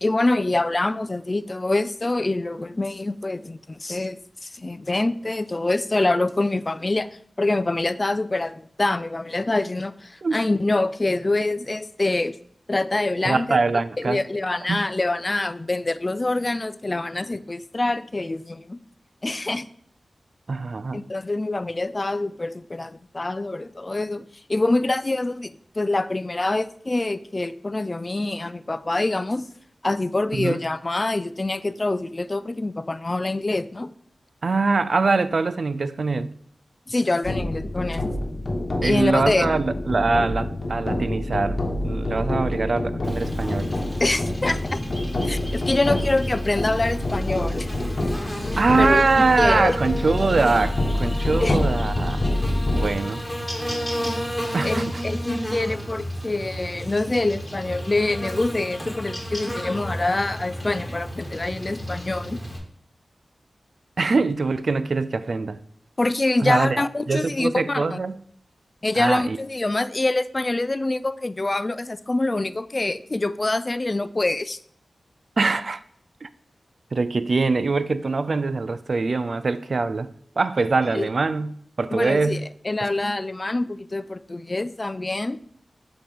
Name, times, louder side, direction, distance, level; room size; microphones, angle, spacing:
voice 1, 0.0-7.1 7.4-12.4 12.7-13.6 14.0-18.8 19.2-19.6 20.9-29.5 29.8-33.9 36.9-38.1 38.8-39.5 44.0-44.8 45.2-47.7 48.5-49.8 51.4-51.6 54.6-62.4 66.0-68.0 68.8-74.6 80.9-81.1 81.9-85.4, left 2 dB, 35° left, 0.3 m, -25 dB
voice 2, 13.2-14.2 14.7-14.8 20.5-21.0 30.3-30.6 34.4-36.3 38.8-43.7 48.6-52.2 52.7-53.2 53.6-53.7 54.5-55.0 64.0-65.6 66.4-66.8 67.1-68.1 69.0-69.4 75.4-75.8 76.2-76.3 76.9-80.1 80.4-81.5 81.8-82.5 82.8-82.9, right 3 dB, 65° right, 0.3 m, -23 dB
sound 1, 37.2-52.9, left 1 dB, 55° left, 1.1 m, -27 dB
Buzz, 43.0-62.6, equal, 5° left, 1.6 m, -32 dB
7.3 x 3.0 x 5.0 m
cardioid pair, 45°, 0 cm